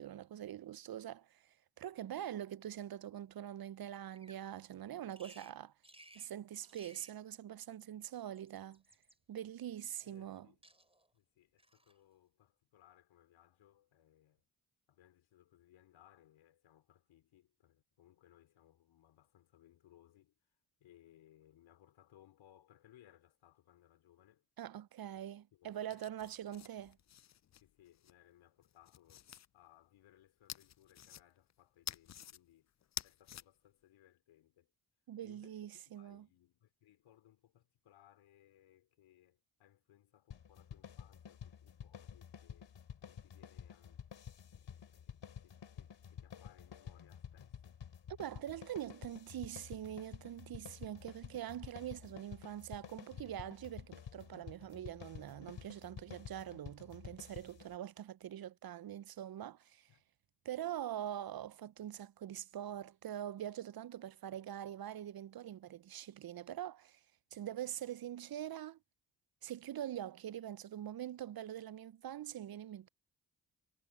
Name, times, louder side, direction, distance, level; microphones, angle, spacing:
voice 1, 0.0-5.7 6.1-8.8 9.3-10.5 24.6-27.0 35.1-36.3 48.2-59.9 60.4-67.0 67.3-68.8 69.4-72.9, right 11 dB, 50° right, 0.6 m, -44 dB
Bird vocalization bird call bird song, 4.1-4.5 5.1-5.6 5.8-6.3 6.6-7.2 8.2-9.2 9.9-10.4 10.6-11.1 11.6-12.0, right 1 dB, 10° right, 6.0 m, -61 dB
voice 2, 10.0-10.6 11.1-14.4 14.9-24.5 25.1-25.2 25.5-26.0 27.6-29.3 29.5-32.7 33.0-34.7 35.2-42.7 43.0-44.1 44.5-47.8 59.9-60.0, left 12 dB, 80° left, 4.0 m, -66 dB
sound 1, 25.7-28.1 28.6-29.5 30.5-31.5 31.9-32.4 32.8-33.4, left 10 dB, 40° left, 0.5 m, -49 dB
sound 2, 40.3-57.8, left 8 dB, 65° left, 4.1 m, -51 dB
supercardioid pair, 40°, 46 cm